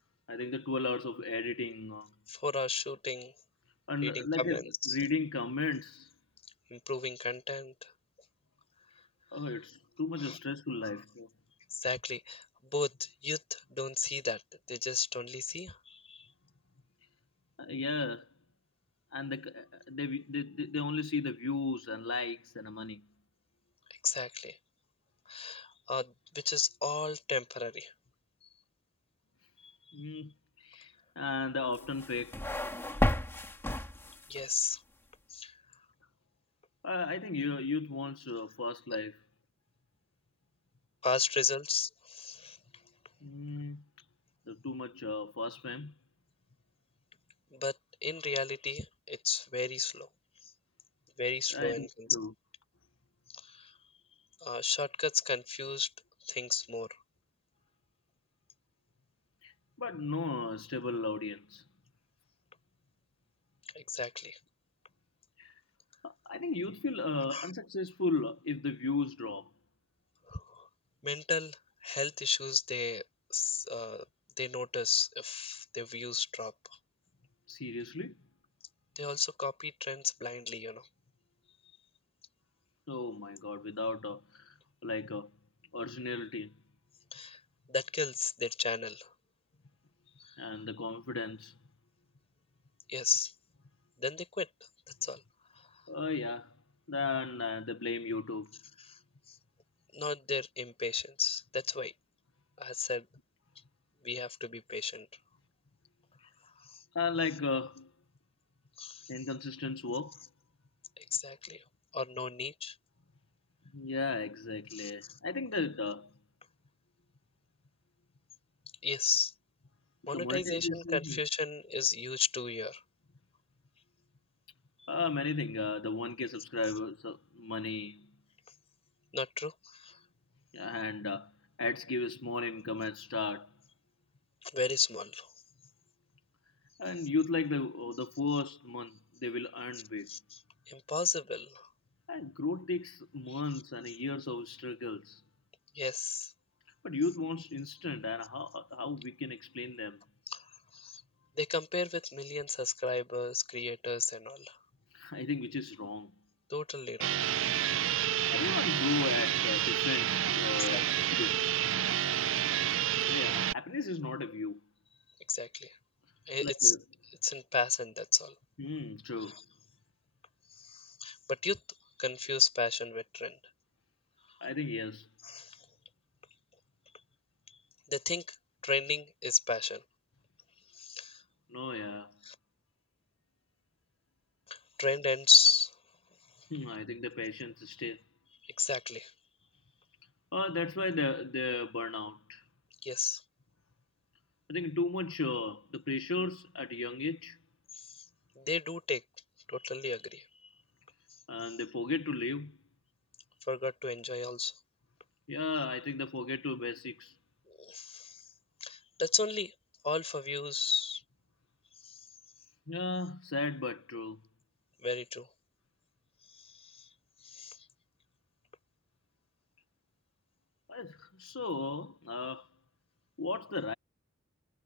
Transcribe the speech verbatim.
I think the twelve hours of editing, uh, For our shooting, and uh, reading like uh, comments, reading comments. improving content. Oh, it's too much a stressful life. Exactly. Both youth don't see that. They just only see Uh, yeah, and the, they, they they they only see the views and likes and the money. exactly. Uh, which is all temporary. Mm. And they often fake. Yes. Uh, I think you, youth wants a fast life. Past results. Mm. The too much uh, fast fame. But in reality, it's very slow. Very slow I and think cons- so. uh, shortcuts confused things more. But no uh, stable audience. Exactly. I think youth feel uh, unsuccessful if the views drop. Mental health issues they s- uh, they notice if their views drop. Seriously? They also copy trends blindly, you know. Oh my god, without uh, like uh, originality That kills their channel. and the confidence. Yes. Then they quit. That's all. Oh yeah, then uh, they blame YouTube. Not their impatience. That's why I said we have to be patient. Uh, like uh, inconsistent work. Exactly. Or no niche. Yeah, exactly. I think that uh, Yes. the Monetization monetization, confusion is huge too here. uh, many things. Uh, the one K subscribers, uh, money, Not true? and uh, ads give a small income at start. Very small. And youth like the uh, the first month they will earn big. Impossible. And growth takes months and years of struggles. Yes. But youth wants instant, and how how we can explain them? They compare with million subscribers, creators, and all. I think which is wrong. Totally wrong. Everyone grow at uh, different uh, Exactly. speed. Yeah, happiness is not a view. Exactly. I- Like, It's uh, it's in passion. That's all. hmm, true. But youth confuse passion with trend. I think yes. They think trending is passion. No, yeah. Trend ends. Hmm, I think the patience stay. Exactly. Uh, that's why the the burnout. Yes. I think too much uh, the pressures at a young age, They do take. Totally agree. and they forget to live. Forgot to enjoy also. Yeah, I think they forget to basics. That's only all for views. Yeah, sad but true. Very true. Uh, So, uh, what's the right?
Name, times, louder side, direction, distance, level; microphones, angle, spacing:
voice 1, 0.3-2.1 3.9-6.1 9.3-11.3 17.6-18.3 19.1-23.0 29.9-30.3 30.6-32.4 36.8-39.2 43.2-43.8 44.5-45.9 51.5-52.3 59.4-59.5 59.8-61.6 65.4-65.5 66.0-69.5 77.5-78.1 82.9-84.6 84.8-85.3 85.7-86.5 90.4-91.5 95.9-96.5 96.9-98.5 106.2-106.3 106.9-107.9 109.1-110.2 113.7-116.1 120.1-121.2 124.9-128.1 130.5-131.3 131.6-133.5 136.8-140.1 142.1-145.2 146.8-150.0 154.9-156.1 157.9-160.8 161.1-161.5 163.1-164.6 166.4-166.8 168.6-169.3 174.4-175.1 181.5-182.1 186.5-188.0 190.3-192.4 194.5-197.4 201.3-202.6 205.3-207.2 212.7-214.2 220.7-222.5 223.2-223.7, left 4 dB, 90° left, 1.5 m, -35 dB
voice 2, 2.3-3.3 4.0-5.0 6.7-7.9 9.3-9.5 10.2-10.4 11.7-14.4 14.7-16.3 24.0-24.6 25.3-27.9 34.3-34.8 35.3-35.5 41.0-42.6 47.5-47.7 48.0-50.1 51.2-52.1 53.4-53.7 54.4-55.9 56.2-56.9 63.8-64.4 67.3-67.5 70.3-70.7 71.0-73.0 73.3-74.0 74.4-76.5 79.0-80.8 87.1-87.4 87.7-89.1 90.2-90.3 92.9-93.3 94.0-94.5 95.0-95.2 98.8-99.0 99.9-101.9 102.6-103.1 104.0-105.1 106.7-106.8 108.8-109.1 111.0-111.6 111.9-112.7 114.7-114.9 118.8-119.3 120.1-122.8 124.8-124.9 129.1-130.0 134.4-135.3 140.1-140.2 140.7-141.7 143.3-143.4 145.8-146.3 150.3-150.4 150.7-151.0 151.4-154.6 156.5-157.5 160.6-161.1 165.3-165.8 166.3-166.7 167.2-168.3 169.2-169.4 170.6-171.6 172.0-173.4 175.2-175.6 177.9-178.2 178.6-179.8 180.7-181.2 182.3-182.4 184.5-185.7 188.4-189.1 192.8-193.2 197.8-197.9 198.4-199.0 199.5-200.3 203.5-204.5 207.5-208.2 208.6-209.5 209.8-211.0 211.8-212.0 214.8-215.3 216.4-216.9 217.2-217.6, left 5 dB, 30° left, 5.2 m, -33 dB
sound 1, 31.7-34.4, left 1 dB, 10° left, 2.2 m, -33 dB
sound 2, 157.0-163.5, right 10 dB, 70° right, 0.6 m, -29 dB
head